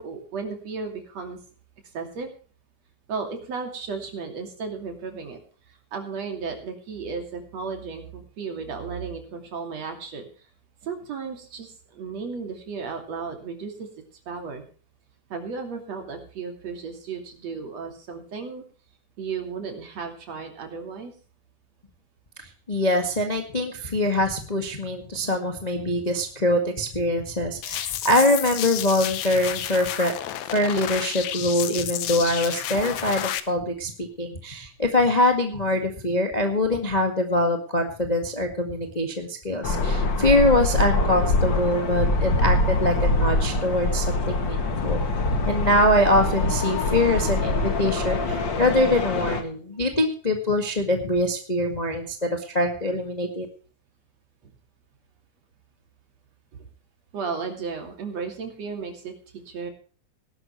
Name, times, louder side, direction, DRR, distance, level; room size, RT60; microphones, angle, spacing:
voice 1, 0.0-1.4 1.9-2.3 3.1-5.4 5.7-10.5 10.8-13.9 14.3-14.6 15.3-18.7 19.2-21.1 32.7-32.8 46.2-46.4 49.6-49.8 54.4-54.5 56.5-56.7 57.1-59.7, right 5 dB, 55° right, 5 dB, 3.8 m, -34 dB
voice 2, 22.7-30.1 30.5-45.0 45.5-53.5, left 1 dB, 20° left, 4 dB, 1.2 m, -23 dB
sound 1, 27.6-33.4, left 12 dB, 75° left, 2.2 m, -31 dB
sound 2, 39.6-49.4, left 2 dB, 40° left, 2.2 m, -24 dB
18.5 x 12.0 x 3.2 m, 0.40 s
omnidirectional pair, 3.5 m